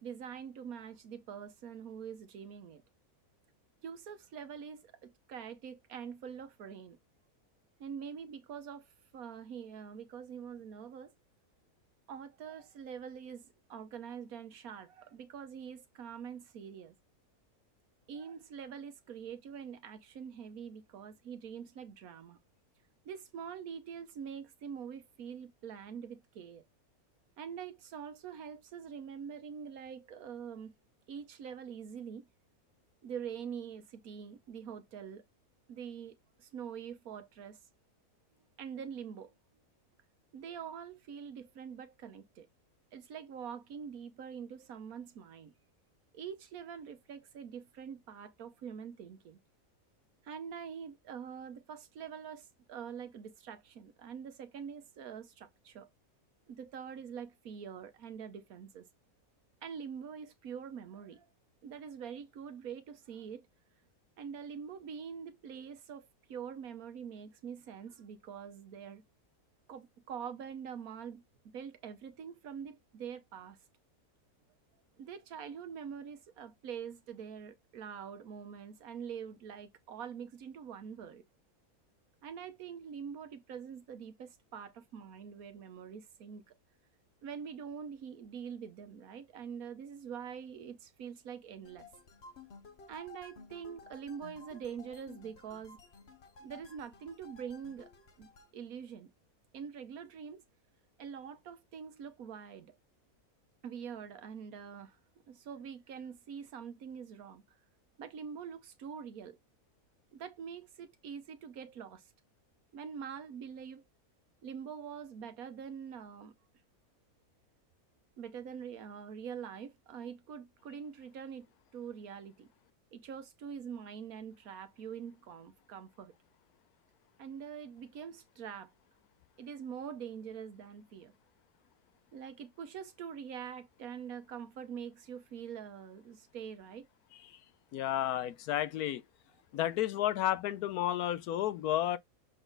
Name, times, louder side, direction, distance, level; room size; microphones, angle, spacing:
voice 1, 0.0-2.8 3.8-7.0 7.8-11.1 12.1-16.9 18.1-22.4 23.0-26.6 27.4-30.7 31.1-32.3 33.0-35.2 35.7-37.6 38.6-39.3 40.3-42.5 42.9-45.5 46.1-49.4 50.2-55.9 56.5-58.9 59.6-61.3 61.6-63.5 64.2-69.0 69.7-73.6 75.0-81.2 82.2-86.4 87.2-91.9 92.9-95.8 96.4-97.9 98.2-98.3 98.5-99.1 99.5-100.4 101.0-102.8 103.6-105.0 105.3-107.4 108.0-109.4 110.1-112.1 112.7-113.8 114.4-116.3 118.2-121.5 121.7-122.5 122.9-126.1 127.2-128.7 129.4-131.1 132.1-136.9, right 7 dB, 75° right, 1.3 m, -45 dB
sound 1, 91.6-98.5, left 4 dB, 50° left, 1.2 m, -55 dB
voice 2, 137.7-139.0 139.5-142.0, left 12 dB, 85° left, 1.2 m, -32 dB
7.0 x 4.0 x 3.9 m
omnidirectional pair, 1.6 m